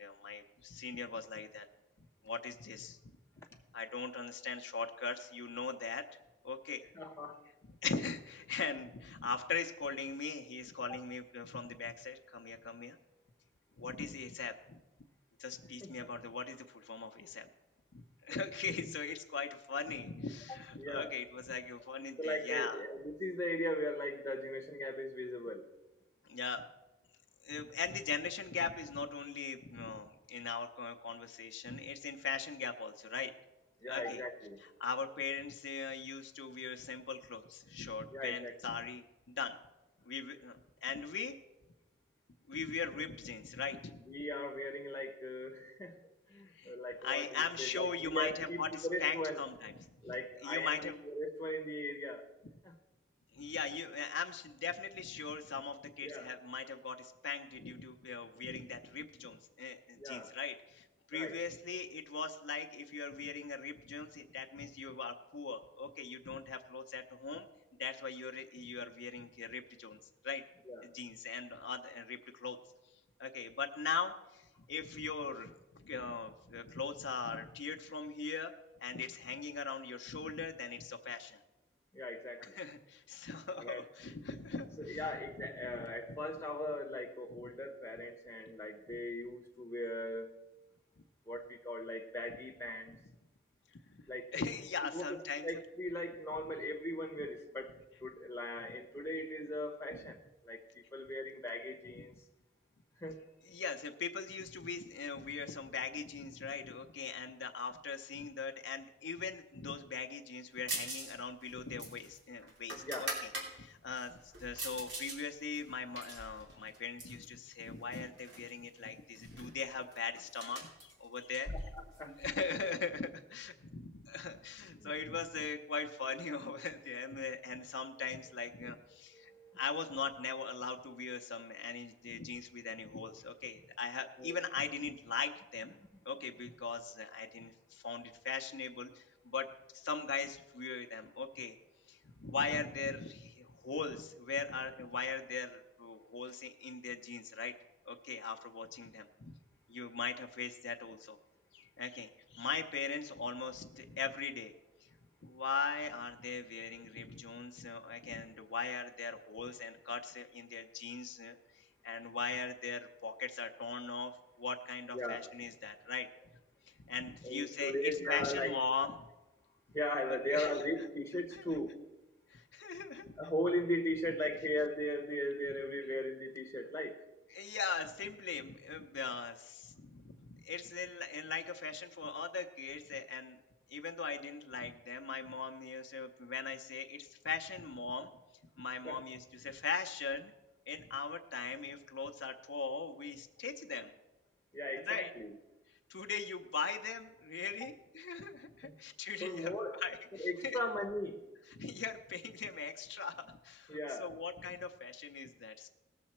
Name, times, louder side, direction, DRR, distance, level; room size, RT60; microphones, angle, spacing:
voice 1, 0.0-1.7 2.2-3.0 3.7-6.0 6.4-6.8 7.8-13.0 13.8-14.8 15.4-17.5 17.9-22.8 26.3-26.6 27.4-33.3 33.9-34.2 34.6-39.6 40.0-41.4 42.5-44.0 46.5-46.7 47.0-49.7 50.1-50.9 53.3-67.5 67.8-70.0 70.2-70.4 70.8-72.6 73.2-78.5 78.8-81.4 82.4-85.1 85.7-85.9 87.4-87.5 94.3-95.5 99.9-100.0 103.5-121.5 122.2-129.3 129.6-135.8 136.0-139.5 139.7-141.6 141.9-147.5 147.9-149.3 149.7-151.2 151.5-154.5 155.2-164.1 164.4-166.1 166.8-168.9 170.1-170.7 171.3-171.6 172.3-173.1 177.3-183.4 183.7-188.1 188.6-190.3 190.7-193.9 194.7-195.1 195.9-200.6 201.5-205.7, left 5 dB, 80° left, 4 dB, 0.7 m, -40 dB
voice 2, 6.9-7.4 10.9-11.0 15.8-15.9 20.8-21.2 22.2-25.7 33.8-34.8 38.1-38.6 44.0-49.4 50.0-52.3 52.6-52.7 56.0-56.3 60.0-60.3 61.1-61.4 70.7-70.9 81.9-82.6 83.6-83.8 84.8-90.3 91.3-93.0 94.1-94.4 94.9-102.1 103.0-103.3 112.8-113.1 122.0-122.2 124.8-124.9 129.1-129.6 134.2-134.4 164.9-165.3 167.2-168.6 169.7-171.8 173.2-177.0 188.8-189.0 194.5-195.3 197.6-197.7 198.6-198.7 199.2-199.8 200.2-201.2 203.7-204.1, left 1 dB, 15° left, 2 dB, 1.0 m, -39 dB
sound 1, 110.7-111.1 111.4-113.5 114.0-115.2 115.5-117.2 117.9-118.5 118.8-118.9 119.2-122.3, right 2 dB, 75° right, 3.0 m, -42 dB
18.5 x 6.9 x 4.3 m, 1.0 s
head